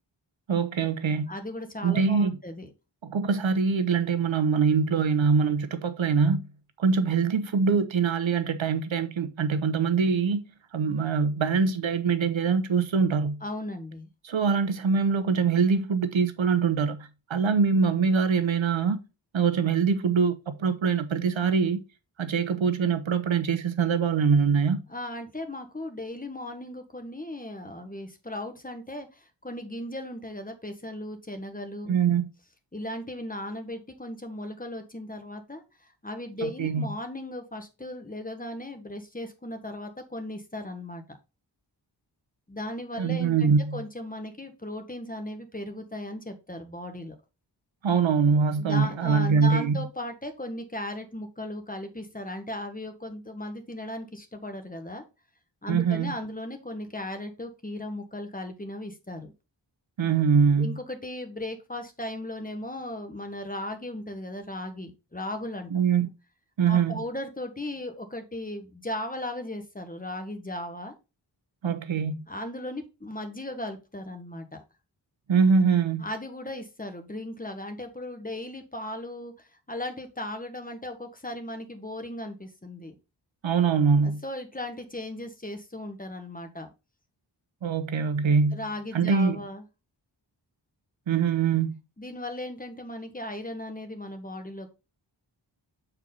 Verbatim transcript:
Okay. Okay. అది గూడా చాలా అంటే బావుంటది. ఒక్కొక్కసారి ఎట్లంటే మనం మన ఇంట్లో అయినా, మనం చుట్టుపక్కలైనా కొంచెం హెల్తీ ఫుడ్డు తినాలి అంటే టైంకి, టైంకి అంటే కొంతమంది ఆహ్, ఆహ్, బ్యాలెన్స్‌డ్ డైట్ మెయింటైన్ చేయడానికి చూస్తూ ఉంటారు. అవునండి. సో, అలాంటి సమయంలో కొంచెం హెల్తీ ఫుడ్ తీసుకోవాలంటుంటారు. అలా మీ మమ్మీ గారు ఏమైనా ఆహ్, కొంచెం హెల్తీ ఫుడ్డు అప్పుడప్పుడైనా ప్రతిసారి ఆహ్, చేయకపోవచ్చు కానీ అప్పుడప్పుడైనా చేసే సందర్భాలేమైనా ఉన్నాయా? ఆ! అంటే మాకు డైలీ మార్నింగ్ కొన్ని అవి స్ప్రౌట్స్ అంటే కొన్ని గింజలుంటాయి గదా! పెసలు, శనగలు హ్మ్. ఇలాంటివి నానబెట్టి కొంచెం మొలకలొచ్చిన తర్వాత అవి okay. Daily morning first లెగగానే brush చేసుకున్న తర్వాత కొన్ని ఇస్తారనమాట. దానివల్ల హుహు. ఏంటంటే కొంచెం మనకి ప్రోటీన్స్ అనేవి పెరుగుతాయని చెప్తారు బాడీలో. అవునవును. దా వాస్తవమే. ఆ! అలాంటియంటే దాంతో పాటే కొన్ని క్యారెట్ ముక్కలు కలిపిస్తారు. అంటే అవి కొంతమంది తినడానికి ఇష్టపడరు గదా! హుహు. అందుకని అందులోనే కొన్ని క్యారెట్, కీర ముక్కలు కలిపినవి ఇస్తారు. హుహు. ఇంకొకటి బ్రేక్‌ఫాస్ట్ టైమ్‌లోనేమో మన రాగి ఉంటది గదా! రాగి, రాగులంటాం హ్మ్. మనం. ఆ హుహు. పౌడర్ తోటి ఒకటి జావలాగా జేస్తారు. రాగి జావ. ఓకే. అందులోని మజ్జిగ కలుపుతారనమాట. హుహుహు. అది గూడా ఇస్తారు డ్రింక్‌లాగా. అంటే ఇప్పుడు డైలీ పాలు అలాంటివి తాగడం అంటే ఒక్కొక్కసారి మనకి బోరింగ్ అనిపిస్తుంది. అవునవునవును. సో, ఇట్లాంటి చేంజెస్ చేస్తూ ఉంటారనమాట. ఓకే. ఓకే. రాగి అంటే జావ హుహు. హ్మ్. దీనివల్ల ఏంటంటే మనకి ఐరన్ అనేది మన బాడీలో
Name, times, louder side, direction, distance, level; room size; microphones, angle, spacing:
voice 1, 0.5-1.3 1.8-2.4 3.0-6.5 6.8-10.4 10.7-13.4 14.2-19.0 19.3-21.8 22.2-24.8 31.9-32.3 36.4-36.9 43.0-43.8 47.8-49.8 55.7-56.1 60.0-60.8 65.7-66.1 66.6-67.0 71.6-72.2 75.3-76.0 83.4-84.2 87.6-88.6 88.9-89.4 91.1-91.7, right 5 dB, 90° right, 1.0 m, -23 dB
voice 2, 1.3-2.7 13.4-14.1 24.9-32.0 32.7-41.2 42.5-47.1 48.6-55.0 55.6-59.3 60.6-65.7 66.0-66.1 66.6-70.9 72.3-74.6 76.0-82.9 84.2-86.7 88.5-89.6 92.0-94.7, left 1 dB, 20° left, 1.4 m, -37 dB
7.3 x 4.6 x 3.9 m
wide cardioid pair, 85°, 45 cm